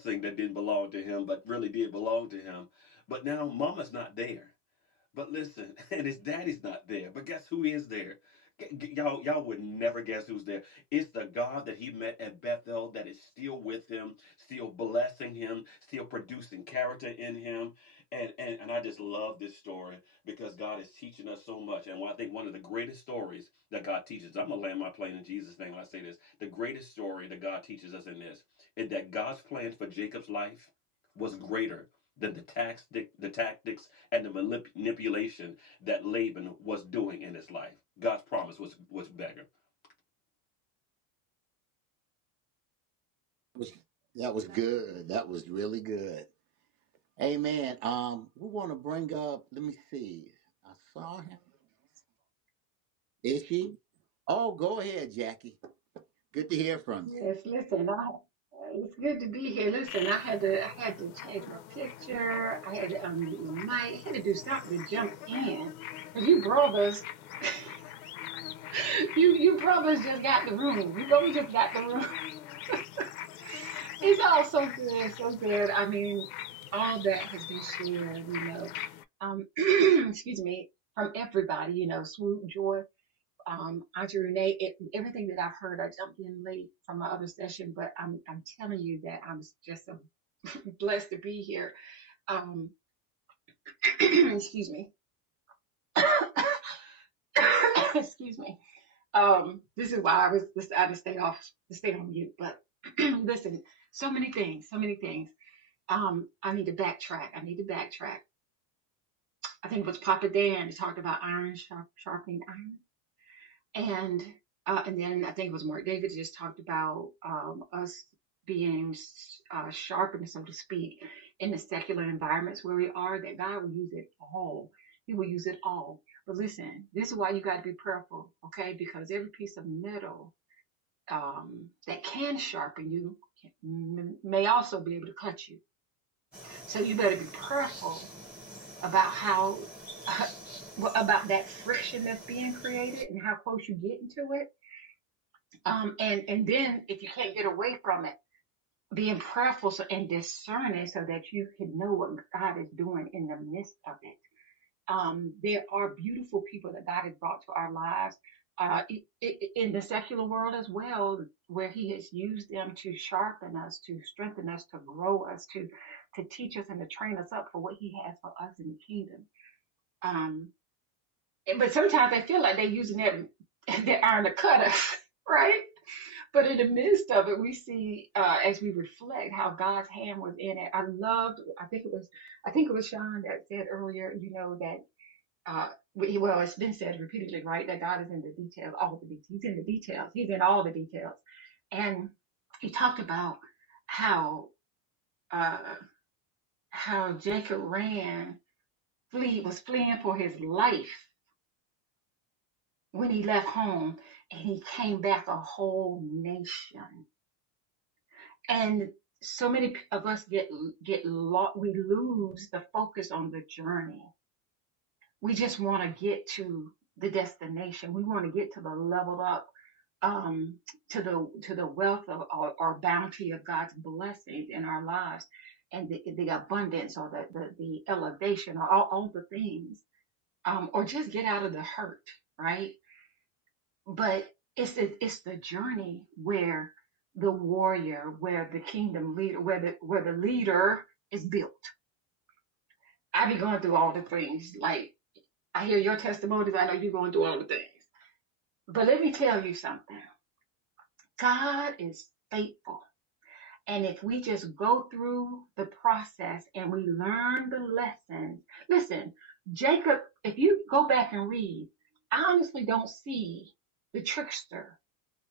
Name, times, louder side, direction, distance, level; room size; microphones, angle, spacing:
voice 1, 0.0-4.5 5.1-30.7 31.2-31.8 32.2-39.4, left 4 dB, 25° left, 0.3 m, -36 dB
voice 2, 44.1-46.2 47.2-50.3 50.6-51.4 53.2-53.8 54.3-55.7 56.3-57.2, right 8 dB, 80° right, 0.7 m, -33 dB
voice 3, 57.0-58.2 58.5-65.7 66.1-67.0 67.4-67.8 68.7-72.2 72.7-73.1 73.4-76.3 76.7-78.7 79.2-80.6 81.0-82.8 83.5-90.0 90.4-92.7 93.8-94.9 95.9-97.0 97.3-98.6 99.1-102.6 102.8-103.6 103.9-105.3 105.9-108.2 109.4-112.8 113.7-114.3 114.7-118.0 118.5-124.7 125.1-126.0 126.3-128.3 128.5-130.3 131.1-133.2 133.6-135.6 136.4-138.1 138.8-139.7 140.1-140.3 140.8-144.9 145.6-148.1 148.9-154.1 154.9-158.1 158.6-169.2 170.0-170.5 171.5-173.3 173.7-185.1 185.5-192.1 192.6-193.4 193.9-194.5 195.3-195.9 196.7-198.4 199.1-201.0 202.9-207.0 208.1-208.9 209.2-214.1 215.2-216.7 217.0-219.4 220.0-220.6 220.9-229.7 230.4-232.7 233.9-234.3 234.6-236.7 237.1-240.8 241.1-241.7 243.1-244.9 245.5-247.7 248.7-250.1 251.2-252.0 252.3-252.8 253.3-261.7 262.1-263.5 263.9-264.7, right 6 dB, 35° right, 0.7 m, -30 dB
sound 1, 59.9-79.0, left 12 dB, 80° left, 0.6 m, -42 dB
sound 2, 136.3-143.0, right 1 dB, ahead, 0.9 m, -46 dB
2.4 x 2.2 x 3.0 m
cardioid pair, 175°, 44 cm